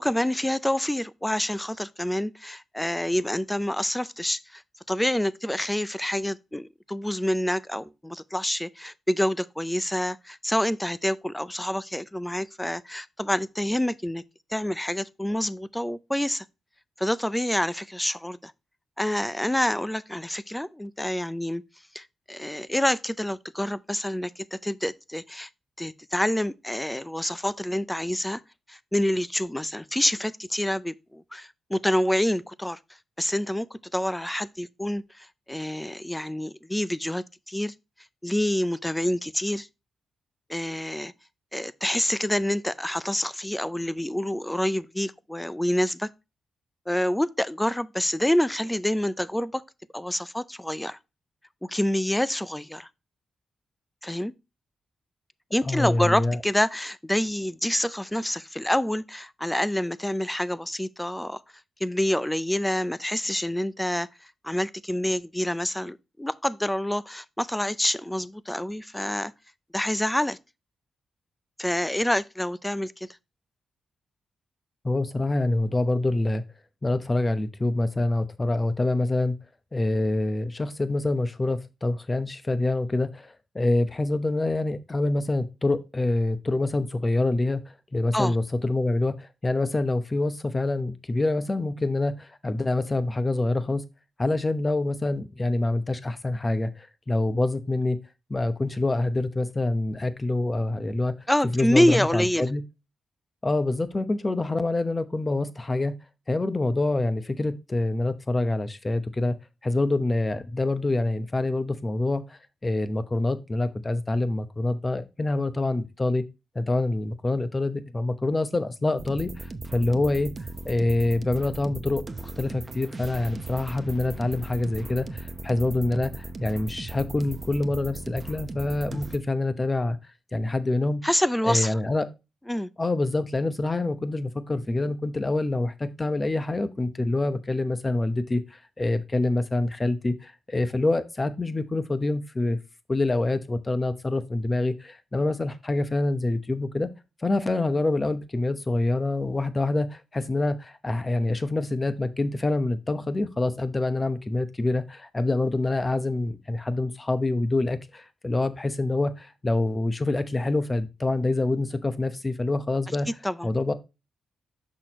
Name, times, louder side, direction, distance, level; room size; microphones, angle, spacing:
voice 1, 0.0-4.6 4.9-14.2 14.5-16.5 17.0-18.5 19.0-21.6 21.9-25.5 25.8-28.4 28.7-32.8 33.2-33.7 33.9-37.7 38.2-39.7 40.5-41.1 41.5-46.1 46.9-49.6 49.9-51.0 51.7-52.9 54.0-54.3 55.5-61.4 61.8-64.1 64.4-69.3 69.7-70.4 71.6-73.1 88.1-88.4 101.3-102.5 131.0-131.8 132.5-132.7 163.2-163.5, left 1 dB, 10° left, 0.5 m, -27 dB
voice 2, 55.6-56.4 74.8-76.4 76.8-79.3 79.7-93.8 94.2-98.0 98.3-101.1 101.5-102.6 103.4-105.9 106.3-109.4 109.6-116.2 116.5-120.3 120.6-130.0 130.3-131.0 131.4-132.1 132.8-142.6 142.9-146.9 147.2-163.1 163.4-163.7, left 2 dB, 25° left, 0.9 m, -26 dB
sound 1, 119.0-129.2, right 2 dB, 35° right, 0.8 m, -38 dB
6.3 x 6.0 x 2.9 m
cardioid pair, 85°, 0 cm